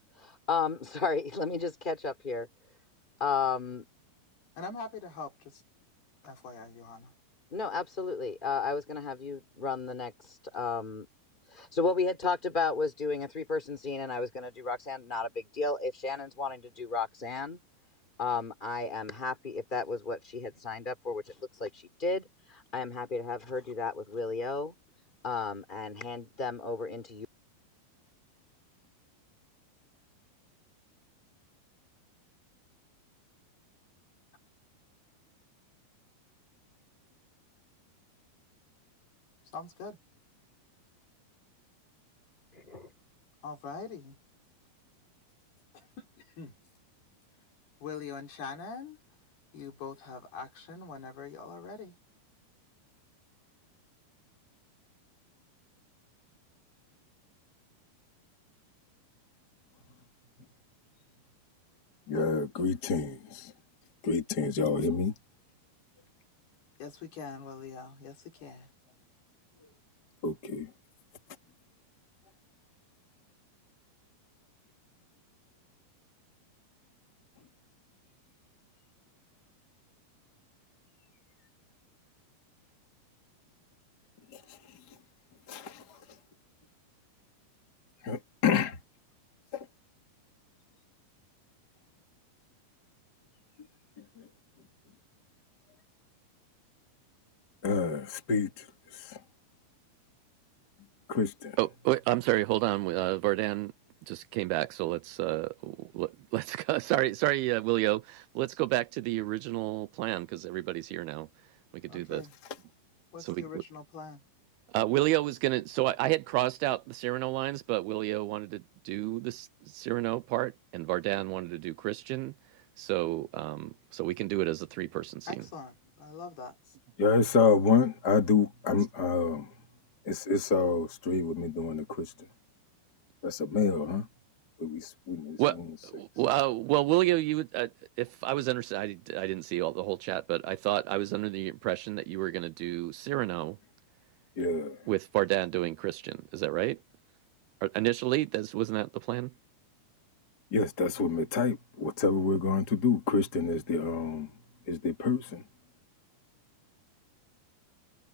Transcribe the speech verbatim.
Um, sorry, let me just catch up here. Um, and I'm happy to help, just F Y I, Johanna. No, absolutely. Uh, I was going to have you run the next... Um, so what we had talked about was doing a three-person scene, and I was going to do Roxanne. Not a big deal. If Shannon's wanting to do Roxanne, um, I am happy, if that was what she had signed up for, which it looks like she did, I am happy to have her do that with Willie-O um, and hand them over into you. Sounds good. Alrighty. Willie-O and Shannon, you both have action whenever y'all are ready. Yeah, greetings. Greetings, y'all hear me? Yes, we can, Willie-O. Yes, we can. Okay. uh, speechless. Kristen. Oh, wait, I'm sorry. Hold on. Uh, Vardan just came back, so let's uh, let's go. Sorry, sorry, uh, Willie-O. Let's go back to the original plan because everybody's here now. We could do okay. the. What's so the we, original plan? Uh, Willie-O was gonna. So I, I had crossed out the Cyrano lines, but Willie-O wanted to do the Cyrano part, and Vardan wanted to do Christian. So, um, so we can do it as a three-person scene. Excellent. I love that. Yeah, it's uh one. I do. I'm. Uh, It's it's all straight with me doing the Christian. That's a male, huh? But we, we well, well, well, Willie-O, you would. Uh, if I was under, I, I didn't see all the whole chat, but I thought I was under the impression that you were going to do Cyrano. Yeah. With Vardan doing Christian, is that right? Or initially, that's wasn't that the plan? Yes, that's what my type. Whatever we're going to do, Christian is the um is the person.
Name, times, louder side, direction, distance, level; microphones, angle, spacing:
voice 1, 0.2-2.5 3.2-3.9 7.5-10.1 10.5-11.1 11.5-17.6 18.2-22.2 22.5-24.7 25.2-27.3 42.6-42.9, left 4 dB, 10° left, 3.4 m, -33 dB
voice 2, 4.6-5.6 6.2-7.1 39.5-40.0 43.4-44.2 45.7-46.5 47.8-49.0 49.5-52.0 66.8-68.7 111.9-112.3 113.1-114.2 125.3-126.8, left 5 dB, 70° left, 7.0 m, -43 dB
voice 3, 62.1-63.5 64.0-65.1 70.2-70.7 84.3-84.6 85.5-85.7 88.0-88.8 89.5-89.7 94.0-94.3 97.6-99.2 101.1-101.6 127.0-129.5 130.0-132.1 133.2-134.1 134.6-135.7 144.4-144.8 150.5-154.3 154.7-155.4, left 4 dB, 30° left, 2.1 m, -28 dB
voice 4, 101.6-103.7 104.1-111.3 111.8-112.2 113.2-113.5 114.7-122.3 122.8-125.3 135.4-137.7 138.0-143.6 144.9-146.8 147.6-149.3, right 18 dB, 80° right, 2.3 m, -30 dB
omnidirectional pair, 4.7 m